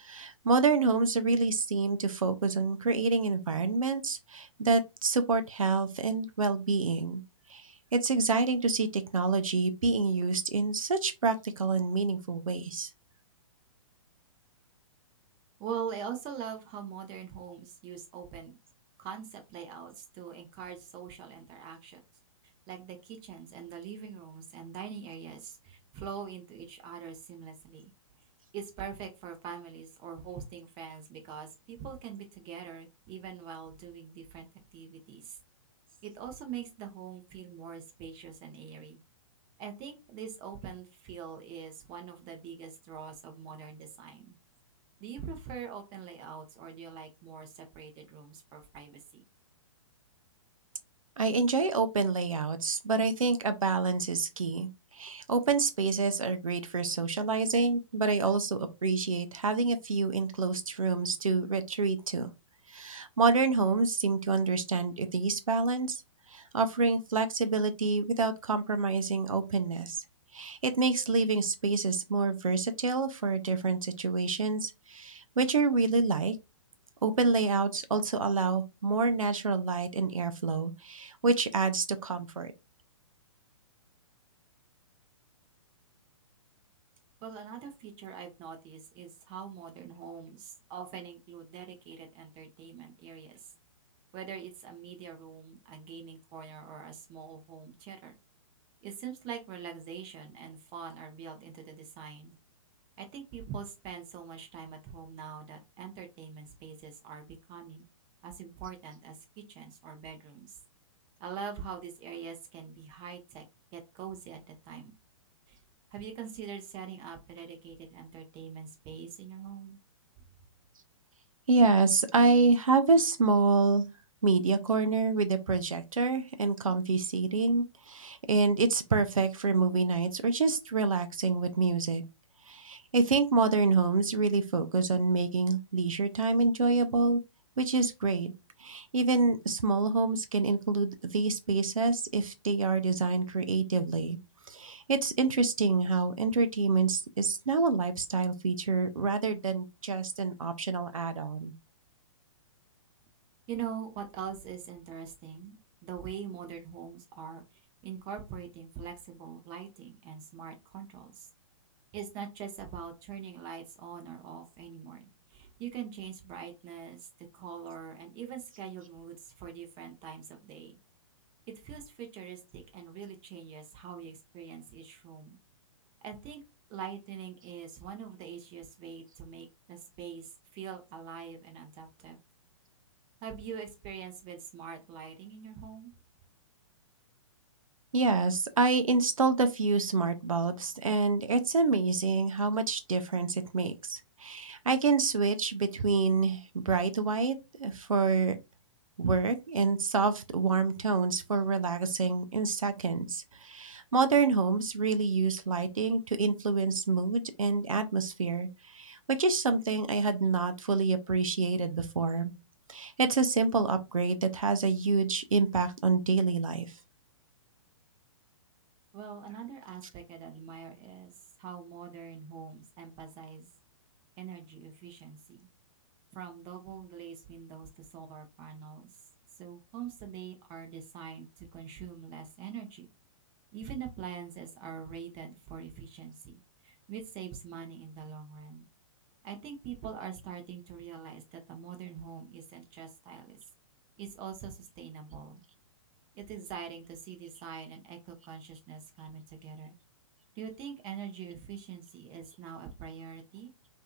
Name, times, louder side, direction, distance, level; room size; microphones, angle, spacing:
voice 1, 0.0-7.2 7.5-12.9 51.2-62.3 62.7-66.0 66.3-70.0 70.3-76.4 77.0-82.5 121.5-123.9 124.2-132.0 132.5-137.2 137.6-138.3 138.6-144.2 144.5-151.5 187.9-198.4 199.0-212.3 212.7-216.8, right 4 dB, 90° right, 0.4 m, -27 dB
voice 2, 15.6-18.5 19.0-22.0 22.7-27.9 28.5-35.4 36.0-39.0 39.6-44.4 45.0-49.2 87.2-93.5 94.1-98.2 98.8-102.3 103.0-107.8 108.2-110.5 111.2-113.4 113.7-114.9 115.5-115.6 115.9-119.8 153.5-155.6 155.8-161.3 161.9-170.8 171.5-175.4 176.0-176.4 176.7-182.2 183.2-185.9 218.9-221.1 221.4-223.5 224.2-225.5 226.1-228.9 229.4-232.9 233.5-238.6 239.2-243.4 244.0-245.4 246.1-249.8 250.4-253.5, right 8 dB, 25° right, 0.6 m, -43 dB
2.6 x 2.5 x 2.2 m
figure-of-eight pair, 120°, 17 cm